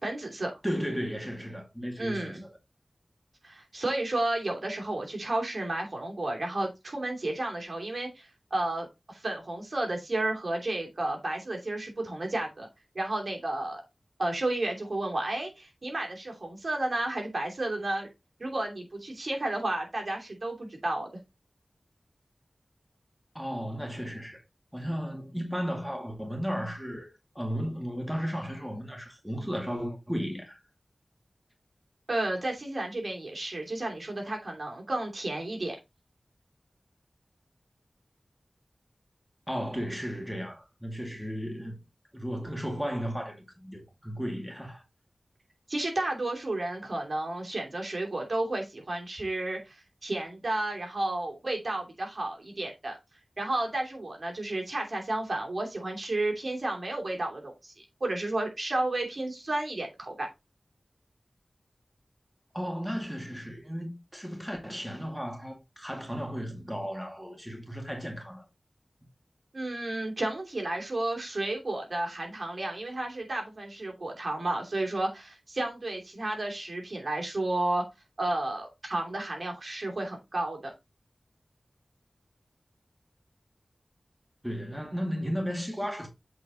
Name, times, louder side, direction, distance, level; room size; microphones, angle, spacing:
voice 1, 0.0-0.6 2.0-2.4 3.4-12.7 12.9-13.8 14.2-18.1 18.4-21.1 32.1-35.8 45.7-53.0 53.4-60.3 69.5-77.8 78.2-80.7, right 2 dB, 60° right, 2.8 m, -32 dB
voice 2, 0.6-2.4 23.3-24.4 24.7-30.6 39.5-41.8 42.1-44.8 62.5-68.5 84.4-86.1, equal, 5° right, 2.4 m, -34 dB
7.8 x 4.1 x 3.8 m
wide cardioid pair, 45°, 0 cm